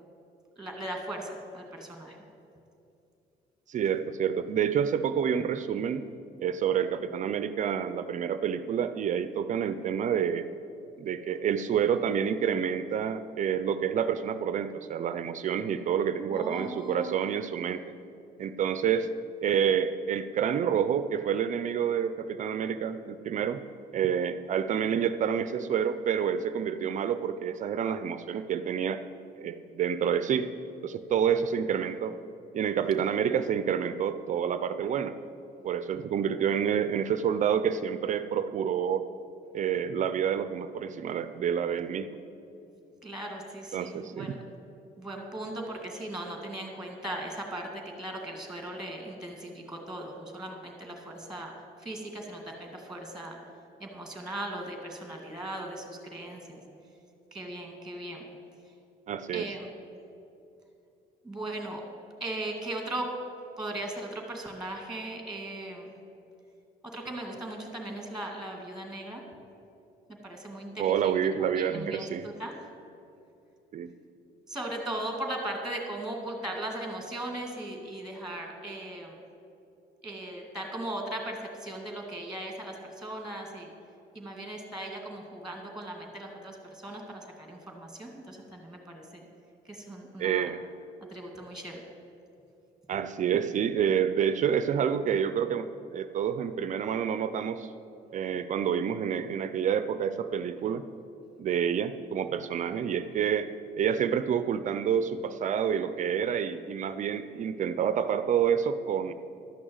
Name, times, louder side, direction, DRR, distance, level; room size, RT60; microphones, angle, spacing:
voice 1, 0.6-2.2 16.3-17.2 43.0-44.4 45.0-51.5 51.8-53.4 53.8-56.6 57.3-58.2 59.3-59.7 61.2-61.8 62.2-63.1 63.6-65.9 66.9-69.3 70.2-72.7 74.5-79.2 80.0-83.7 84.1-89.2 89.7-90.5 91.0-91.8, right 1 dB, 5° right, 2 dB, 2.0 m, -38 dB
voice 2, 3.7-6.0 6.4-10.5 11.0-17.8 18.4-19.1 19.4-23.6 23.9-29.0 29.4-30.5 30.8-32.2 32.5-35.1 35.6-39.0 39.5-42.2 43.7-44.4 59.1-59.5 70.8-72.3 73.7-73.9 90.2-90.6 92.9-97.7 98.1-100.8 101.4-103.5 103.8-109.1, right 8 dB, 45° right, 11 dB, 0.5 m, -28 dB
12.0 x 6.3 x 7.9 m, 2.7 s
cardioid pair, 110°, 17 cm